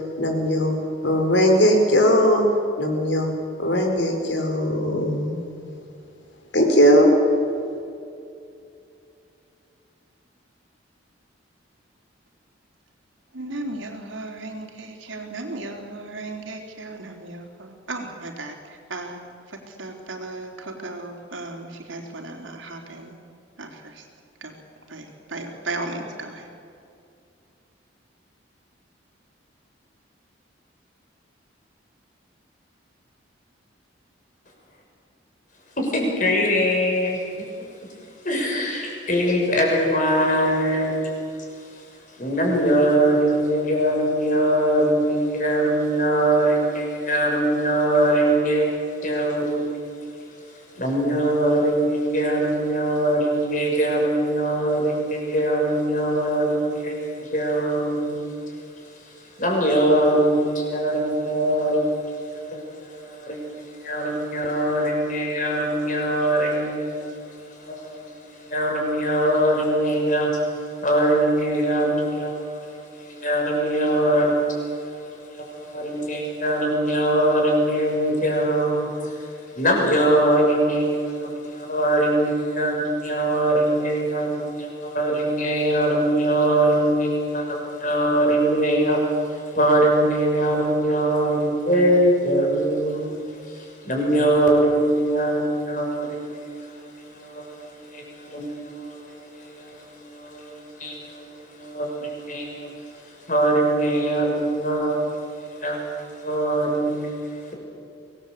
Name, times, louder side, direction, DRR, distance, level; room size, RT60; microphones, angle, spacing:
voice 1, 0.2-0.7 1.0-2.4 2.8-3.3 3.6-5.4 6.5-7.4, equal, 65° left, 2 dB, 4.9 m, -19 dB
voice 2, 13.3-19.2 19.5-23.2 23.6-24.1 24.4-24.5 24.9-26.5, right 2 dB, 80° right, 2 dB, 3.8 m, -35 dB
voice 3, 35.8-37.5 37.8-37.9 38.2-41.1 42.2-49.8 50.7-58.3 59.4-70.3 70.8-79.3 79.5-102.7 103.3-107.5, right 1 dB, 40° left, 0 dB, 6.3 m, -22 dB
24.5 x 20.0 x 8.3 m, 2.5 s
head